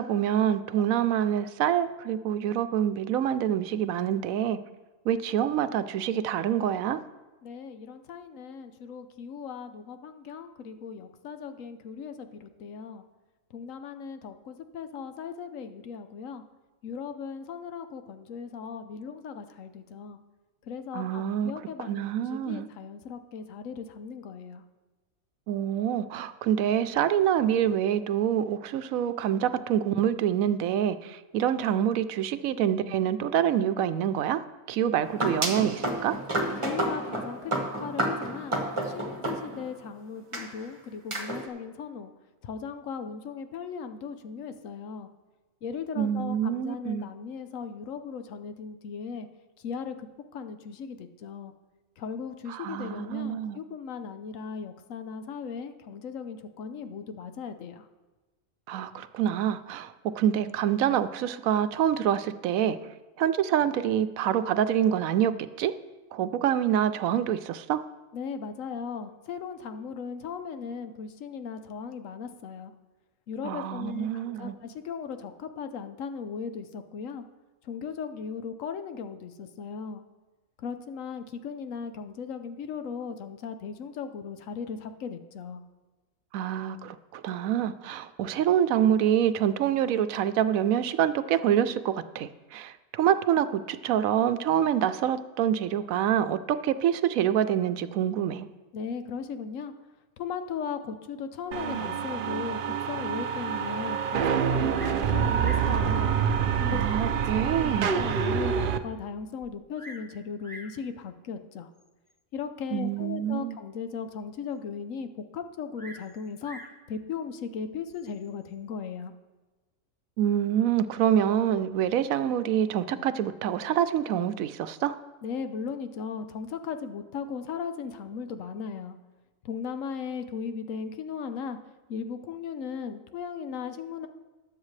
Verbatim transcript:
보면 동남아는 쌀, 그리고 유럽은 밀로 만든 음식이 많은데 왜 지역마다 주식이 다른 거야? 네, 이런 차이는 주로 기후와 농업 환경, 그리고 역사적인 교류에서 비롯돼요. 동남아는 덥고 습해서 쌀 재배에 유리하고요. 유럽은 서늘하고 건조해서 밀농사가 잘 되죠. 그래서 각 아, 지역에 맞는 음식이 그렇구나. 자연스럽게 자리를 잡는 거예요. 오, 근데 쌀이나 밀 외에도 옥수수, 감자 같은 곡물도 있는데 이런 작물이 주식이 된 데에는 또 다른 이유가 있는 거야? 기후 말고도 영향이 있을까? 기후가 가장 큰 역할을 하지만 식민지 시대 작물 이동, 그리고 문화적인 선호, 저장과 운송의 편리함도 중요했어요. 예를 들어서 감자는 음, 남미에서 유럽으로 전해진 뒤에 기아를 극복하는 주식이 됐죠. 결국 주식이 되려면 아, 기후뿐만 아니라 역사나 사회, 경제적인 조건이 모두 맞아야 돼요. 아, 그렇구나. 어, 근데 감자나 옥수수가 처음 들어왔을 때 현지 사람들이 바로 받아들인 건 아니었겠지? 거부감이나 저항도 있었어? 네, 맞아요. 새로운 작물은 처음에는 불신이나 저항이 많았어요. 유럽에서는 아. 감자가 식용으로 적합하지 않다는 오해도 있었고요. 종교적 이유로 꺼리는 경우도 있었어요. 그렇지만 기근이나 경제적인 필요로 점차 대중적으로 자리를 잡게 됐죠. 아, 그렇구나. 어, 새로운 작물이 전통 요리로 자리 잡으려면 시간도 꽤 걸렸을 것 같아. 토마토나 고추처럼 처음엔 낯설었던 재료가 어떻게 필수 재료가 됐는지 궁금해. 네, 그러시군요. 토마토와 고추도 처음에는 낯설고 독성 오해 때문에 가족이나 친구도 거부했어요. 근데 아, 점차 그래? 식탁에서 요리의 맛과 다양성을 높여주는 재료로 인식이 바뀌었죠. 이렇게 사회적, 음, 경제적, 정치적 요인이 복합적으로 작용해서 대표 음식의 필수 재료가 된 거예요. 음, 그러면 외래 작물이 정착하지 못하고 사라진 경우도 있었어? 네, 물론이죠. 정착하지 못하고 사라진 작물도 많아요. 동남아에 도입이 된 퀴노아나 일부 콩류는 토양이나 식물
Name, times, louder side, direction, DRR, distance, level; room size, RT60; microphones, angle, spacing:
voice 1, 0.0-4.6 5.1-7.0 20.9-21.5 21.9-22.7 25.5-34.4 34.7-36.2 46.0-47.1 52.5-53.6 58.7-62.8 63.2-65.7 66.1-67.8 73.4-74.5 86.3-98.5 106.7-108.0 112.7-113.6 120.2-125.0, right 10 dB, 80° right, 12 dB, 1.0 m, -26 dB
voice 2, 7.4-13.0 13.5-16.4 16.8-20.2 20.7-24.6 36.6-38.6 38.9-42.1 42.4-45.1 45.6-49.3 49.6-50.1 50.3-51.5 52.0-57.9 68.1-72.7 73.3-77.2 77.6-80.0 80.6-85.6 98.7-99.7 100.2-106.1 106.6-111.7 112.3-115.1 115.3-116.6 116.9-119.1 125.2-128.9 129.4-131.6 131.9-134.1, left 6 dB, 70° left, 9 dB, 1.1 m, -37 dB
sound 1, 35.0-39.9 40.3-40.5 41.1-41.5, right 1 dB, 25° right, 1.4 m, -30 dB
sound 2, 101.5-108.8, right 7 dB, 60° right, 0.6 m, -27 dB
Bird vocalization bird call bird song, 104.7-105.1 105.4-105.8 106.6-106.7 107.3-107.4 107.9-108.0 108.2-108.3 109.4-110.1 110.4-110.8 111.8-112.1 115.7-116.8 117.9-118.3, right 1 dB, 5° right, 0.9 m, -46 dB
20.0 x 7.4 x 3.2 m, 1.2 s
omnidirectional pair, 1.4 m